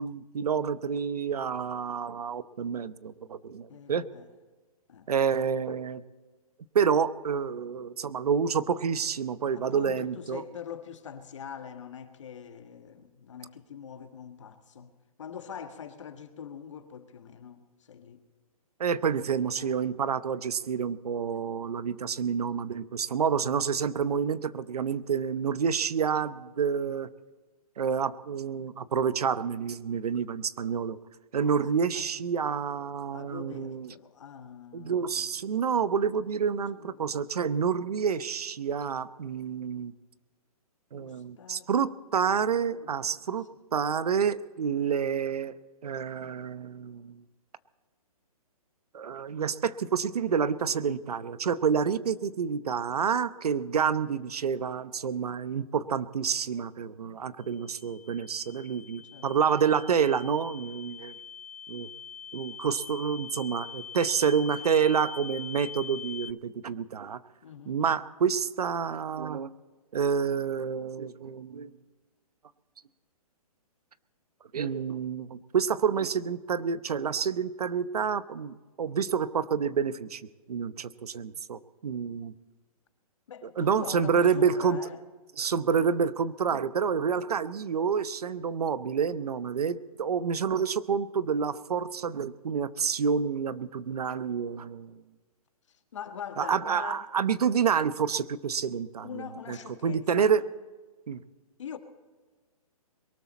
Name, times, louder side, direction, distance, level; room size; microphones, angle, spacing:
voice 1, 0.0-4.1 5.1-6.0 6.7-10.4 18.8-27.1 27.8-31.0 31.3-33.9 34.7-39.9 40.9-43.4 43.7-45.6 45.8-47.2 48.9-61.1 61.7-61.9 62.3-67.2 67.7-69.5 69.9-71.7 74.5-80.2 80.5-82.3 83.6-84.8 85.4-95.0 96.4-99.6 99.8-100.4 101.1-101.2, right 6 dB, 90° right, 0.8 m, -28 dB
voice 2, 3.7-4.3 4.9-5.1 9.5-14.9 15.2-18.2 19.6-19.8 22.1-22.3 31.9-32.3 33.1-35.3 36.5-37.1 40.9-41.7 42.8-43.2 59.1-59.3 67.4-67.8 83.3-85.0 95.7-97.0 99.0-100.3 101.6-101.8, left 8 dB, 55° left, 1.5 m, -43 dB
sound 1, 57.4-66.3, left 8 dB, 75° left, 0.7 m, -44 dB
22.5 x 13.0 x 4.2 m
hypercardioid pair, 170°, 19 cm